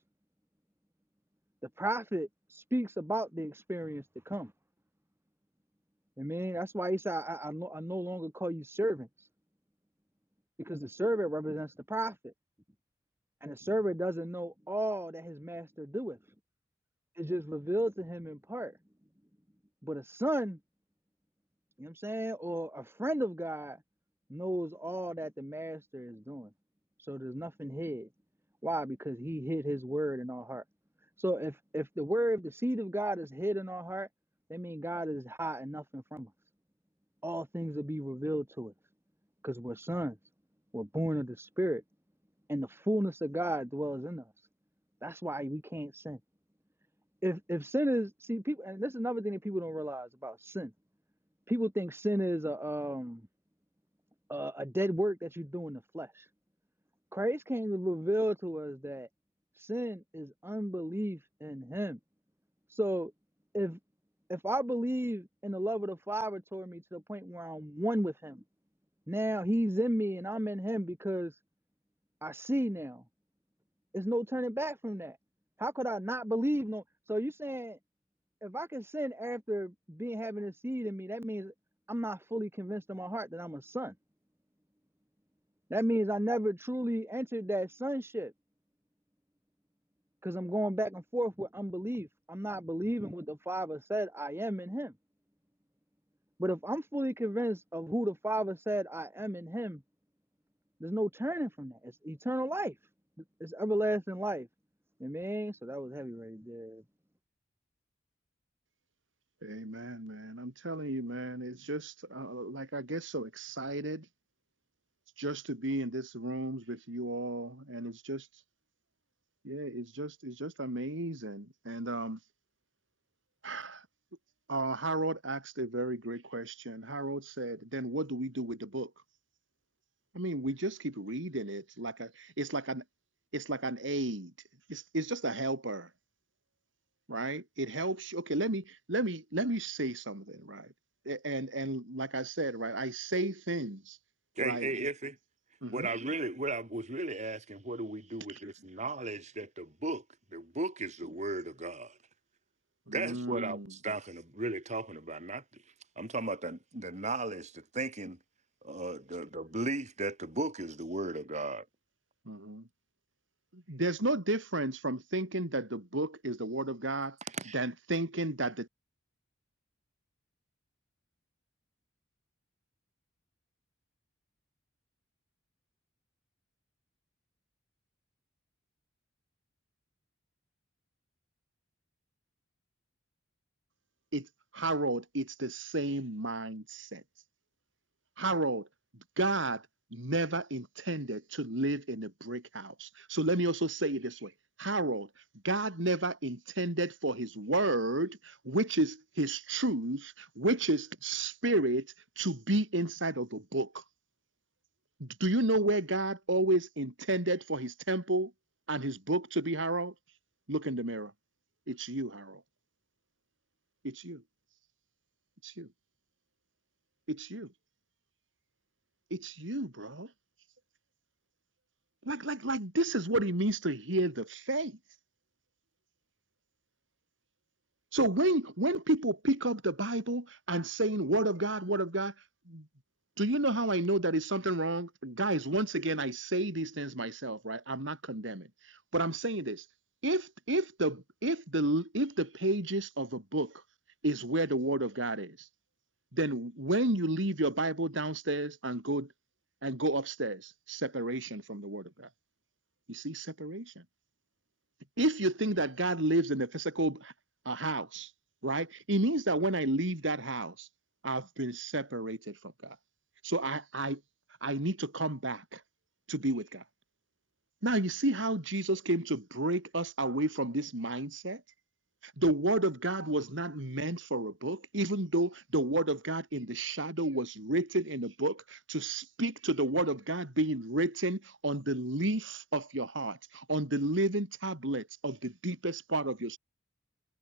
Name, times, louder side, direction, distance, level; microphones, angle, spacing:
voice 1, 1.8-4.5 6.2-9.1 10.6-12.3 13.4-16.2 17.2-18.7 19.8-20.6 21.8-23.8 24.3-26.5 27.1-28.1 28.6-30.6 31.2-34.1 34.5-36.3 37.2-38.7 39.4-40.2 40.7-41.8 42.5-44.2 45.0-46.2 47.2-50.7 51.5-53.2 54.3-56.2 57.1-59.1 59.6-62.0 62.7-63.1 63.5-63.8 64.3-68.4 69.1-71.3 72.2-73.0 73.9-75.2 75.6-76.8 77.1-77.8 78.4-81.5 81.9-83.9 85.7-88.3 90.2-94.9 96.4-99.8 100.8-102.7 103.4-104.5 105.0-106.8, right 1 dB, 15° right, 2.9 m, -34 dB
voice 2, 109.4-114.1 115.2-118.3 119.4-122.2 123.4-123.9 124.5-128.9 130.1-132.8 133.3-134.3 134.7-135.9 137.1-140.7 141.1-144.0 144.4-144.8 145.6-145.9 152.9-153.7 162.3-162.6 163.5-167.2 167.5-168.7 184.1-187.0 188.2-188.7 189.2-189.7 189.9-194.3 194.6-201.9 202.2-203.8 205.0-208.3 208.7-209.9 210.5-211.1 211.7-212.4 213.8-214.2 215.4-215.7 217.1-217.5 219.1-220.1 222.1-224.8 227.9-232.7 233.2-239.7 240.0-243.6 244.0-245.5 246.1-249.1 249.6-252.1 252.9-253.8 255.0-257.1 257.5-258.1 258.4-260.7 261.0-262.8 263.2-264.0 264.4-265.6 266.1-266.6 267.6-271.4 272.0-286.4, right 2 dB, 80° right, 5.5 m, -32 dB
voice 3, 144.4-145.2 145.7-150.0 150.3-152.0 152.9-155.4 156.0-158.2 158.6-161.7 167.3-167.6, right 2 dB, 35° right, 7.6 m, -36 dB
head